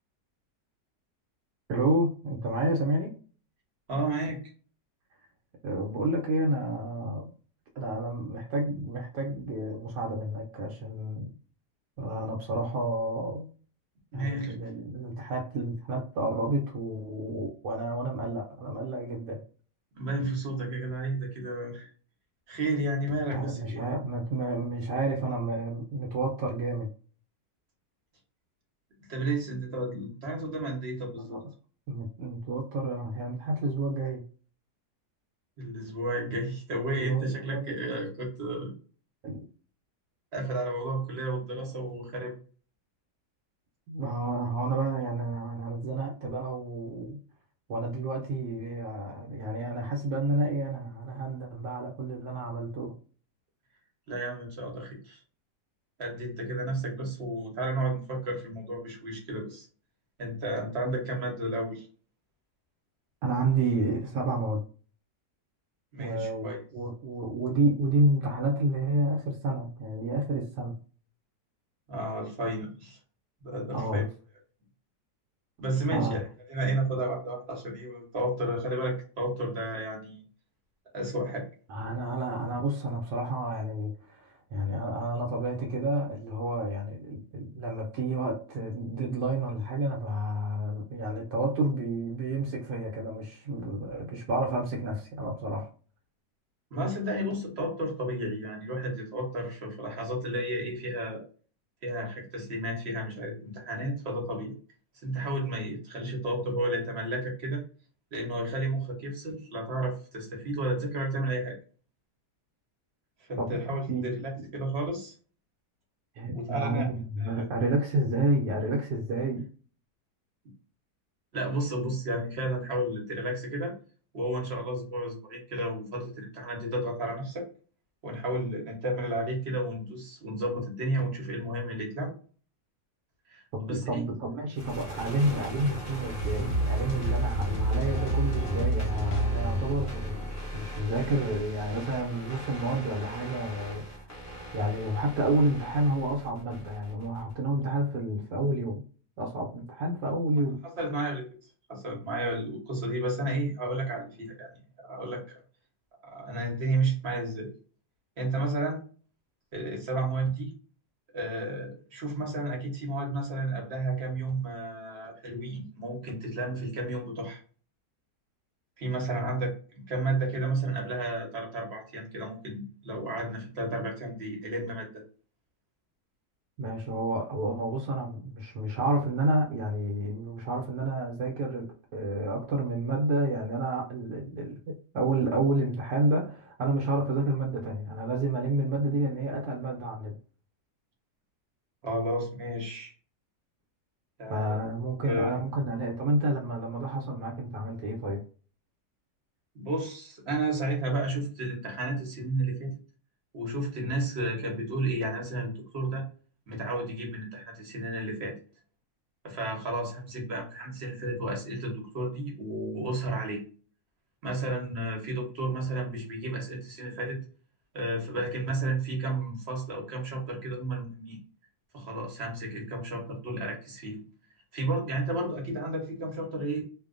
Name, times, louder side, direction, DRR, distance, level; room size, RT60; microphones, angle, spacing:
voice 1, 1.7-3.1 5.6-7.3 7.8-11.3 12.0-13.5 14.1-19.4 23.3-26.9 31.1-31.5 31.9-34.2 37.0-38.0 39.2-39.4 43.9-47.2 47.7-52.9 63.2-64.6 66.0-70.7 73.7-74.1 75.9-76.2 81.7-95.7 113.4-114.0 114.4-114.5 116.2-119.4 133.5-143.8 144.5-148.8 149.2-150.6 176.6-181.7 181.9-190.1 194.3-198.2, right 2 dB, 80° right, 0 dB, 1.2 m, -30 dB
voice 2, 3.9-4.4 14.1-14.5 19.9-21.9 22.5-23.8 29.0-31.4 35.6-38.7 40.3-42.4 54.1-55.2 56.0-59.7 60.2-61.9 65.9-66.6 71.9-73.0 73.4-74.1 75.6-76.2 76.5-80.2 80.9-81.5 81.9-82.0 96.7-101.2 101.8-104.5 105.0-107.6 108.1-111.6 113.3-115.1 116.3-116.9 117.2-117.5 121.3-123.7 124.1-127.4 128.0-132.1 133.3-134.0 150.8-151.2 151.7-155.4 156.0-157.5 158.2-158.8 159.5-160.5 161.1-167.4 168.8-169.5 169.9-174.9 191.8-192.9 194.2-194.6 195.0-195.4 199.5-202.7 203.3-206.0 206.5-208.4 209.2-213.4 214.2-217.2 217.7-221.2 221.7-224.0 224.5-226.6, right 1 dB, 50° right, 1 dB, 0.8 m, -32 dB
sound 1, 134.5-147.3, equal, 15° left, 0.6 m, -39 dB
sound 2, 136.2-141.1, right 1 dB, 65° left, 1.1 m, -29 dB
2.8 x 2.1 x 2.4 m, 0.39 s
omnidirectional pair, 1.9 m